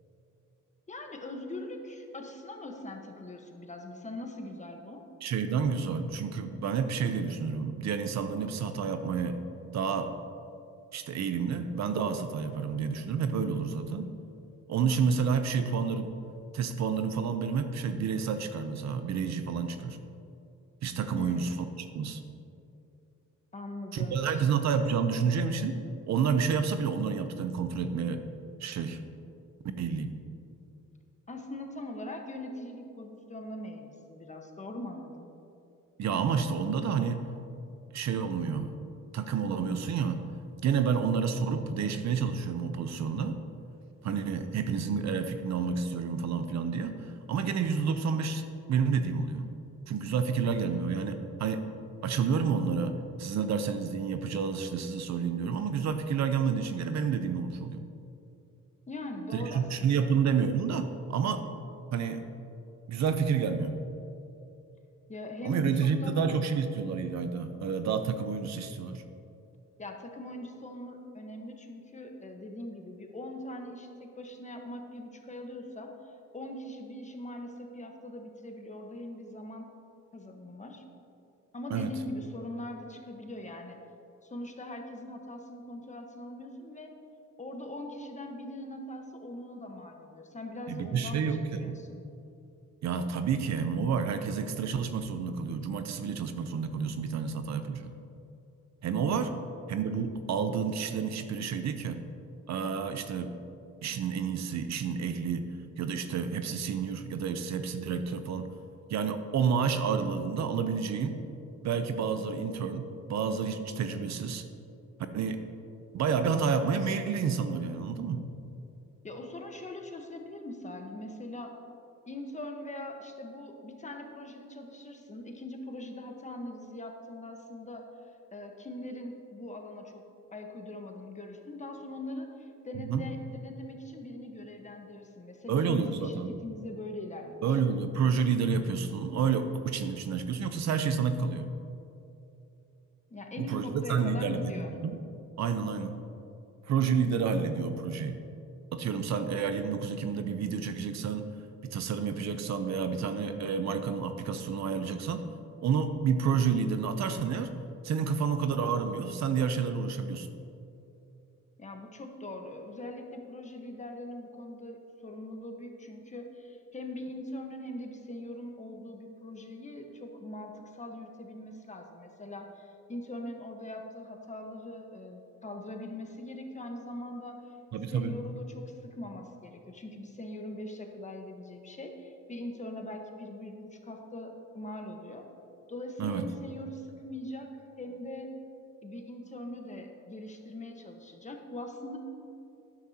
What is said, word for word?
Yani özgürlük açısından mı sen takılıyorsun biraz? Sana nasıl güzel bu? Şeyden güzel. Çünkü ben hep şey diye düşünüyorum. Diğer insanların hepsi hata yapmaya daha işte eğilimli. Ben daha az hata yaparım diye düşünüyorum. Hep öyle olur zaten. Onun için mesela hep şey puanlarım, test puanlarım falan benim hep şey bireysel çıkar mesela. Bireyci falan çıkar. Hiç takım oyuncusu falan çıkmaz. Çünkü Anladım. ben herkesin hata yapacağını düşüneceğim için onlar bir şey yapsa bile onların yaptıklarını kontrol etmeye şey meyilliyim. Aslında tam olarak yöneticilik pozisyonuna meyillisin biraz. Doğru mu anladım? Ya ama işte onda da hani şey olmuyor. Takım olamıyorsun ya. Gene ben onlara sorup değişmeye çalışıyorum o pozisyonda. Hani hepinizin e, fikrini almak istiyorum falan filan diye. Ama gene yüzde doksan beş benim dediğim oluyor. Çünkü güzel fikirler gelmiyor. Yani hani açılıyorum onlara. Siz ne derseniz deyin yapacağız işte size söyleyin diyorum. Ama güzel fikirler gelmediği için gene benim dediğim olmuş oluyor. Yani Direkt doğru şunu şunu aslında. yapın demiyorum da ama hani güzel fikir gelmiyor. Ya Ama hem bu yöneticilikte konuda daha çok şey istiyorlar İlayda. Ee, daha takım oyuncusu istiyorlar. ya takım oyuncusu olmak önemli çünkü e, dediğim gibi bir on tane işi tek başına yapmak bir buçuk ay alıyorsa on kişi bir işi maalesef bir haftada bitirebiliyor. Orada hem bir zaman kazanımı var. Ama dediğin Evet. gibi sorunlar da çıkabiliyor yani. Sonuçta herkesin hatasını kontrol altına almıyorsun ve orada on kişiden birinin hatası onuna da mal oluyor. Sen biraz E da bir de ondan şey da yok ya. çekiniyorsun. Ya tabii ki o var. Herkes ekstra çalışmak zorunda kalıyor. Cumartesi bile çalışmak zorunda kalıyorsun bir tanesi hata yapınca. Hem o var hem de bu aldığın kişilerin hiçbiri şey değil ki. Aa, işte işin en iyisi, işin ehli ya da işte hepsi senior ya da hepsi, hepsi direktör falan. Yani o maaş aralığında alabileceğin belki bazıları intern, bazıları hiç tecrübesiz. Hani bayağı bir hata yapmaya meyilli insanlar yani anladın mı? Ya o sorun şöyle çözülebilir mi Salih? Mesela intern veya işte bu bir tane projede çalışırsın. İkinci projede hata analizi yaptığında aslında e, kimlerin bu alana çok ayak uyduramadığını görürsün. Daha sonra onları Hı. denetle, denetlemek için birini görevlendirirsin. Mesela Öyle en oluyor azından zaten. şirketimizde böyle Öyle ilerlemiş. oluyor. Proje lideri yapıyorsun. Öyle içinden içinden çıkıyorsun. Yoksa her şey sana kalıyor. Yani Bu en üst projede noktaya sen kadar liderlik gidiyor. ediyorsun. Aynen aynen. Proje lideri hallediyor o projeyi. Atıyorum sen eğer yirmi dokuz Ekim'de bir video çekeceksen, bir tasarım yapacaksan veya bir tane e, markanın aplikasyonunu ayarlayacaksan onu bir proje liderine atarsan eğer senin kafan o kadar ağrımıyor. Sen diğer şeylerle uğraşabiliyorsun. Ya bu çok doğru. Özellikle proje liderlerinin bu konuda sorumluluğu büyük çünkü hem bir internün hem de bir seniorun olduğu bir projeyi çok mantıksal yürütebilmesi lazım. Mesela internün orada yaptığı hataları e, kaldırabilmesi gerekiyor. Aynı zamanda Tabii tabii. senior'u da çok sıkmaması gerekiyor. Çünkü bir senior'un beş dakikada halledebileceği bir şey bir intern'a belki bir, bir buçuk hafta mal oluyor. Dolayısıyla hem Evet. senior'u sıkmayacak hem de bir intern'ü de geliştirmeye çalışacak. Bu aslında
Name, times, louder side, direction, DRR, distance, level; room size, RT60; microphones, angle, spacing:
voice 1, 0.9-5.0 21.1-21.6 23.5-24.4 31.3-35.3 58.9-60.2 65.1-66.3 69.8-75.9 76.3-79.7 80.1-80.8 81.5-83.8 84.2-86.9 87.4-92.0 99.2-99.3 119.0-121.5 122.1-127.8 128.3-130.0 130.3-137.8 143.1-144.7 161.6-177.4 177.9-185.3 185.7-187.5 187.8-188.3 188.8-192.0, left 1 dB, 25° left, 3 dB, 1.2 m, -41 dB
voice 2, 5.2-9.4 9.7-10.1 10.9-14.1 14.7-16.1 16.5-20.0 20.8-22.2 23.9-28.2 28.6-29.0 29.8-30.1 36.0-37.2 37.9-38.8 39.1-40.3 40.6-43.4 44.0-48.4 48.7-49.5 49.9-51.6 52.0-57.8 59.3-61.5 61.9-62.2 62.9-63.8 65.4-69.0 81.7-81.9 90.7-91.8 92.8-97.9 98.8-99.3 99.7-102.0 102.5-103.3 103.8-105.5 105.8-108.5 108.9-111.2 111.6-114.4 115.1-115.4 115.9-118.2 132.7-133.1 135.5-136.3 137.4-141.5 143.4-145.0 145.4-145.9 146.7-148.2 148.7-151.3 151.6-155.2 155.6-157.5 157.8-160.3 177.7-178.2 186.0-186.3, right 6 dB, 65° right, 9 dB, 0.7 m, -29 dB
12.5 x 10.0 x 2.9 m, 2.8 s
cardioid pair, 90°, 30 cm